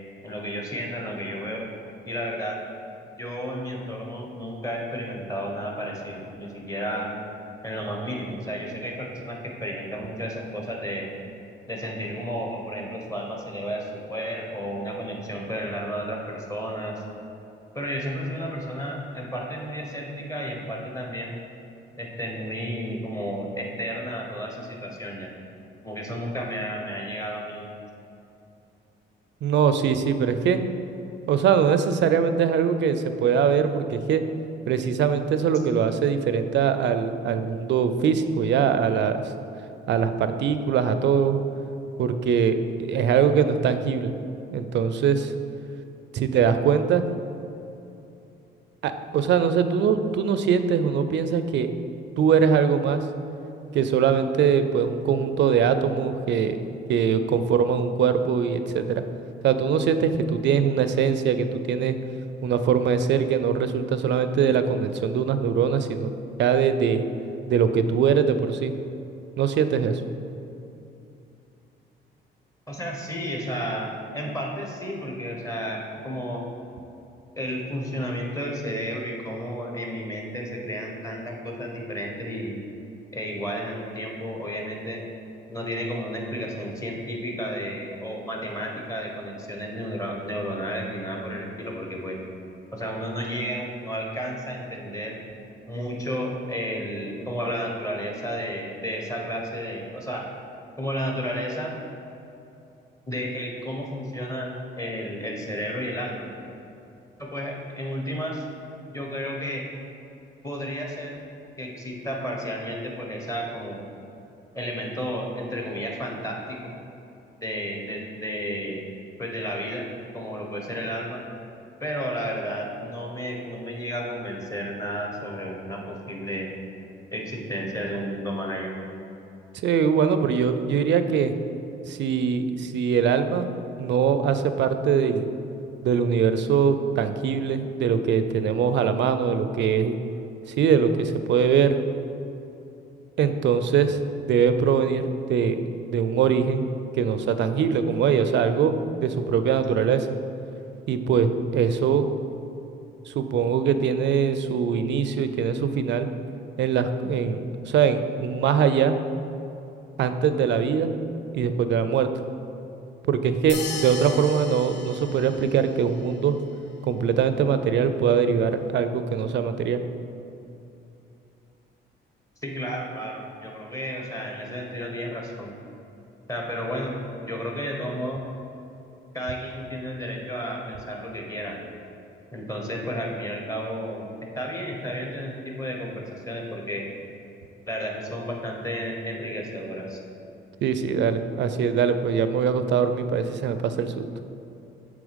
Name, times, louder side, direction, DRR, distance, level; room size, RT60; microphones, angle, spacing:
voice 1, 0.2-1.7 2.0-2.6 3.1-7.1 7.6-11.0 11.7-17.0 17.7-21.4 22.0-25.3 25.8-27.8 72.7-76.4 77.4-82.6 83.1-85.0 85.5-92.2 92.7-95.2 95.7-100.2 100.8-101.7 103.1-104.5 104.8-106.3 107.2-108.4 108.9-109.6 110.4-111.2 111.6-113.8 114.5-116.7 117.4-118.8 119.2-119.9 120.1-121.2 121.8-126.5 127.1-128.7 172.4-175.5 176.3-176.9 177.2-178.2 179.1-181.6 182.3-184.1 184.3-186.8 187.7-190.0, equal, 15° left, 0 dB, 1.2 m, -32 dB
voice 2, 29.4-30.6 31.3-34.2 34.7-39.2 39.9-41.4 42.0-44.1 44.5-45.3 46.1-47.0 48.8-51.7 52.2-53.0 53.7-56.6 56.9-59.0 59.4-62.0 62.4-66.1 66.4-67.0 67.5-68.7 69.4-70.0 129.6-131.3 131.9-133.5 133.8-135.3 135.8-139.9 140.6-141.8 143.2-144.0 144.3-145.0 145.3-145.6 145.9-146.7 146.9-150.1 150.9-152.1 153.1-156.1 156.6-159.0 160.0-161.0 161.3-162.1 163.1-166.4 166.9-169.8 190.6-194.0, right 7 dB, 65° right, 10 dB, 0.4 m, -22 dB
sound 1, 163.5-165.8, left 5 dB, 65° left, 0.7 m, -36 dB
7.2 x 3.3 x 5.2 m, 2.8 s
cardioid pair, 90°, 20 cm